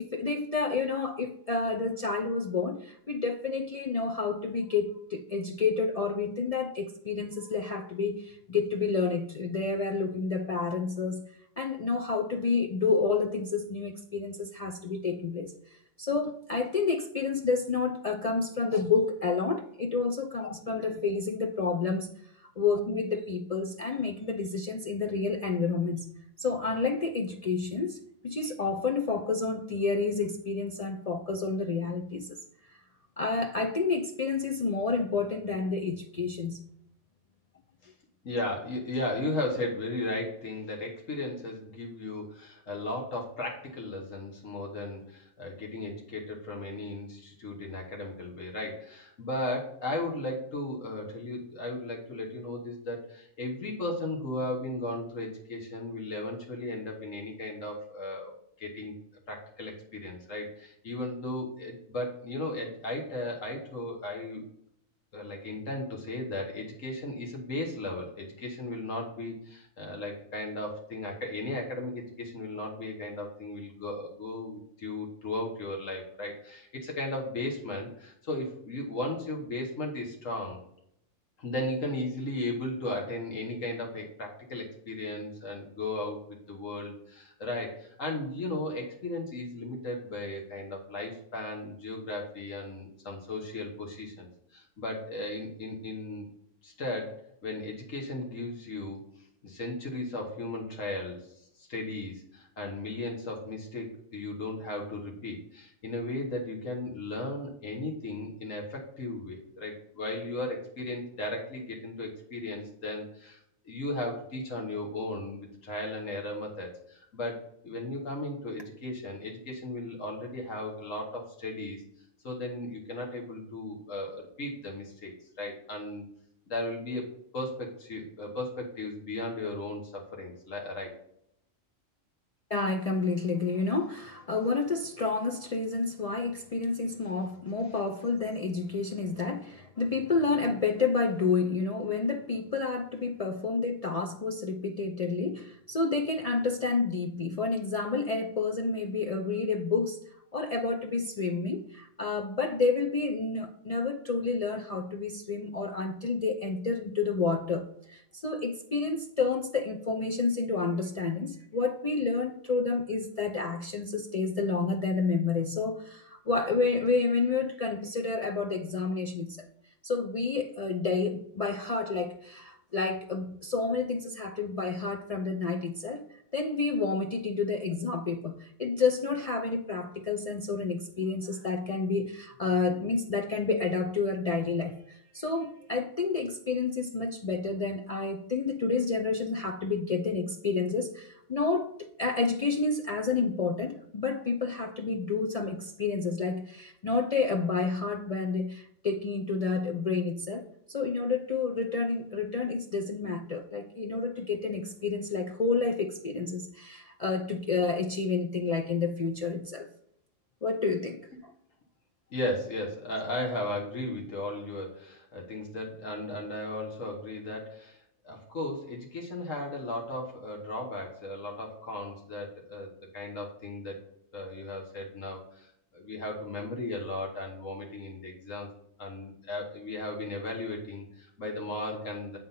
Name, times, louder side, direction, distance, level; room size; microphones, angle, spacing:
voice 1, 0.0-11.3 11.6-15.5 16.0-22.1 22.4-26.1 26.4-32.4 33.2-36.7 132.5-150.0 150.3-169.5 169.8-176.1 176.3-191.7 192.0-209.7 210.4-211.3, left 4 dB, 50° left, 0.4 m, -30 dB
voice 2, 38.2-58.3 58.6-58.9 59.3-64.4 65.1-80.6 81.4-96.3 96.6-99.0 99.4-117.4 117.6-121.8 122.2-126.1 126.5-127.0 127.3-130.9 212.1-217.8 218.0-223.8 224.1-228.5 228.8-232.2, left 2 dB, 90° left, 1.8 m, -36 dB
7.9 x 3.7 x 5.6 m
omnidirectional pair, 1.3 m